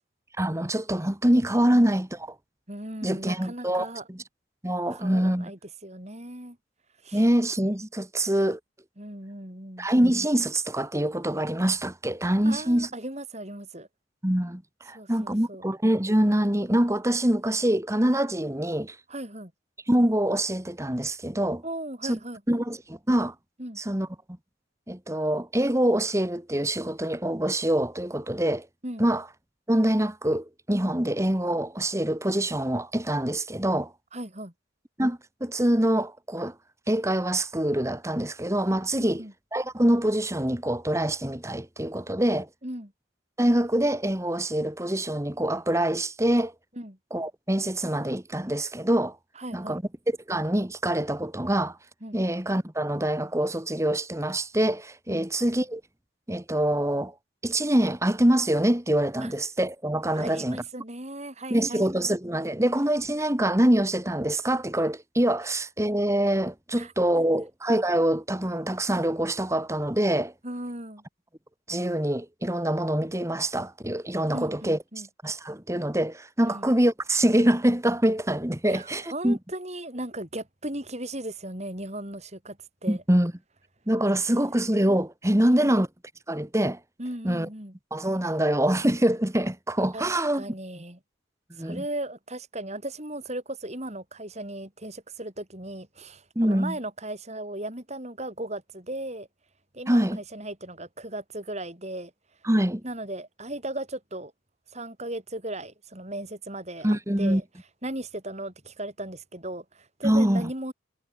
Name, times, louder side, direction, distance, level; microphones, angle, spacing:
voice 1, 0.4-2.3 3.0-4.2 4.6-5.5 7.1-8.6 9.8-12.9 14.2-19.0 19.9-21.6 22.0-22.2 22.5-23.3 23.8-24.1 24.9-28.7 29.0-29.2 29.7-33.9 35.0-36.5 36.9-39.2 39.5-42.5 43.4-46.5 47.1-49.2 49.5-51.8 52.1-55.8 56.3-57.1 57.4-60.6 61.5-70.3 71.7-74.8 75.2-79.4 82.9-83.3 83.9-85.9 86.3-86.8 87.2-87.5 87.9-90.4 91.6-91.8 96.3-96.8 99.9-100.2 102.4-102.8 106.8-107.4 110.0-110.5, right 1 dB, 15° right, 1.7 m, -25 dB
voice 2, 1.7-2.0 2.7-4.1 4.9-6.6 7.0-7.2 9.0-9.9 12.4-13.9 14.9-15.6 19.1-19.5 21.6-22.6 23.6-23.8 28.8-29.1 34.1-34.5 38.9-39.3 42.6-42.9 46.7-47.0 49.3-49.8 52.0-52.2 55.1-55.3 59.2-59.3 60.1-62.1 66.8-67.2 70.4-71.0 74.3-75.1 76.4-76.7 78.7-82.6 82.8-83.0 84.3-84.5 85.4-85.8 87.0-87.7 89.9-91.0 91.5-99.3 99.7-102.1 102.8-104.3 104.7-107.4 107.8-110.7, right 1 dB, 35° right, 6.9 m, -37 dB
head